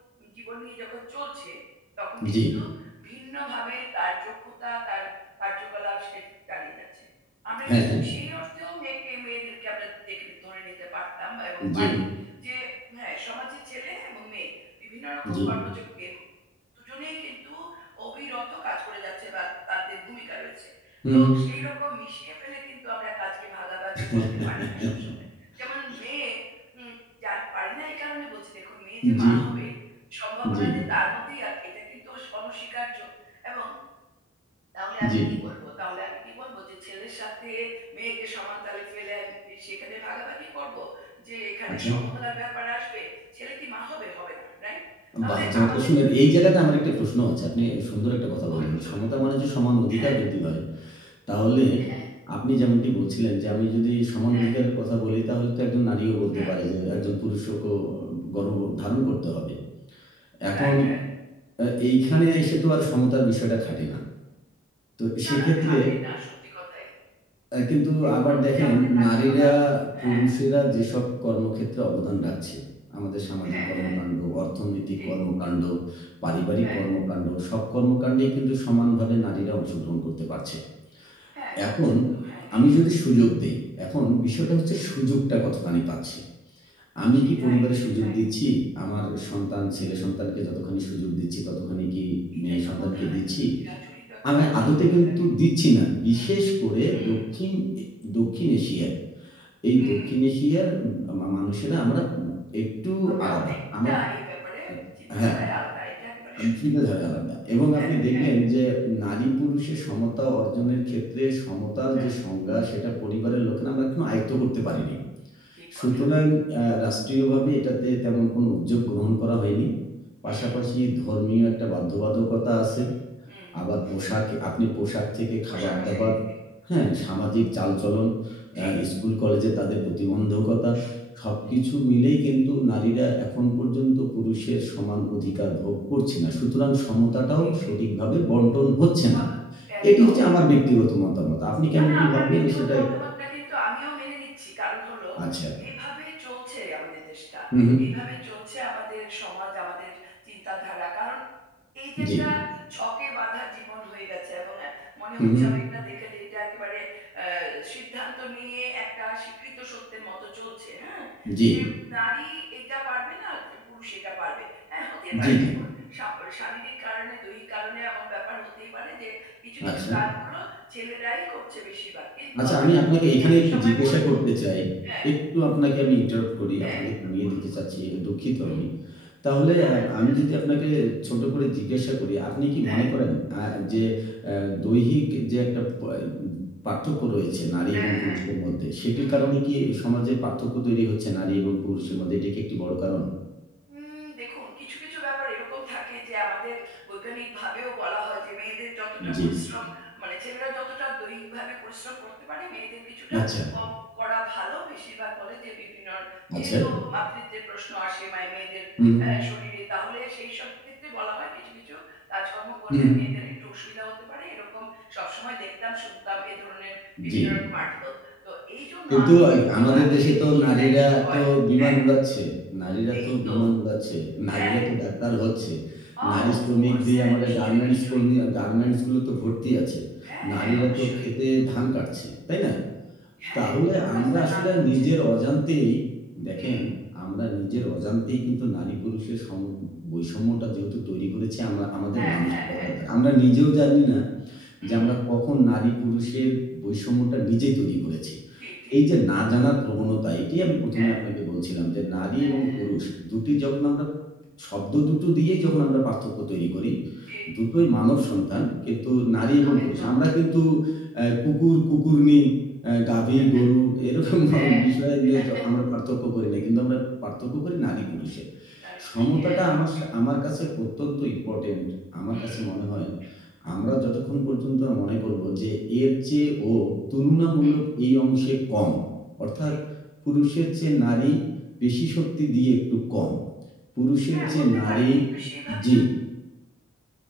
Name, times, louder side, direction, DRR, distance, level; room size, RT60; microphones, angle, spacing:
voice 1, 0.2-1.6 2.0-2.2 2.5-2.7 3.0-4.3 4.6-5.1 5.4-6.2 6.5-7.1 7.4-12.0 12.4-14.5 14.8-16.2 16.8-24.0 24.4-25.0 25.6-26.4 26.7-26.9 27.2-29.7 30.1-33.7 34.7-44.8 45.2-46.3 48.5-49.1 49.9-50.1 51.8-52.0 54.3-54.5 56.3-56.5 60.5-61.0 65.2-66.9 68.3-69.5 70.0-70.3 73.4-74.0 75.0-75.1 76.6-76.8 81.3-81.7 82.1-82.6 84.7-84.9 87.4-88.2 92.4-92.6 92.9-93.2 93.6-94.2 94.6-94.8 96.1-96.3 96.9-97.2 99.8-100.1 103.1-103.6 103.8-106.5 107.7-108.3 111.9-112.1 115.5-116.0 120.2-120.6 122.8-122.9 123.3-123.6 123.9-124.0 125.5-126.1 128.5-128.7 130.7-130.9 137.4-137.5 139.1-139.2 139.7-140.1 141.7-147.5 147.8-151.2 151.7-152.4 152.7-165.6 165.9-172.7 173.2-174.2 174.8-175.1 176.6-176.8 177.2-177.6 178.4-178.6 179.6-179.8 182.6-182.9 187.7-188.2 188.9-189.3 193.7-210.5 210.8-219.4 219.7-219.8 220.2-220.3 220.6-221.2 221.6-221.8 222.9-223.5 224.3-224.7 226.0-228.0 230.0-231.1 233.2-234.4 234.7-234.9 236.4-236.7 241.9-242.7 244.6-244.9 248.4-248.8 250.7-251.0 252.2-252.7 257.1-257.3 259.1-259.9 264.3-264.7 265.1-265.4 268.6-269.4 272.1-272.5 273.0-273.1 277.4-277.5 279.4-279.6 284.1-285.8, right 1 dB, 45° right, -5 dB, 0.4 m, -34 dB
voice 2, 7.7-8.0 11.6-12.0 15.2-15.5 21.0-21.3 24.0-25.1 29.0-29.4 30.4-30.7 35.0-35.3 41.8-42.0 45.2-51.8 52.3-59.5 60.4-60.9 61.6-64.0 65.0-65.9 67.5-72.6 72.9-80.6 81.0-81.3 81.6-82.1 82.5-86.2 87.0-93.5 94.2-97.6 98.0-98.9 99.4-103.9 104.7-104.8 105.1-105.4 106.4-115.0 115.7-119.7 120.2-122.9 123.5-126.2 126.7-130.8 131.2-139.2 139.8-142.8 145.2-145.5 147.5-147.8 152.0-152.2 155.2-155.5 161.2-161.6 165.1-165.5 169.6-170.0 172.3-174.7 175.0-186.4 186.6-193.1 199.0-199.3 203.1-203.5 206.3-206.6 208.8-209.0 212.7-213.0 217.0-217.3 218.9-232.6 233.3-235.8 236.2-242.3 242.6-248.4 248.7-253.9 254.4-257.1 257.4-262.3 262.6-271.6 271.9-272.9 273.4-278.8 279.2-279.6 280.1-281.2 281.6-283.2 283.8-285.0 285.5-285.9, right 1 dB, 20° left, -4 dB, 0.4 m, -23 dB
3.0 x 2.0 x 2.2 m, 1.0 s
head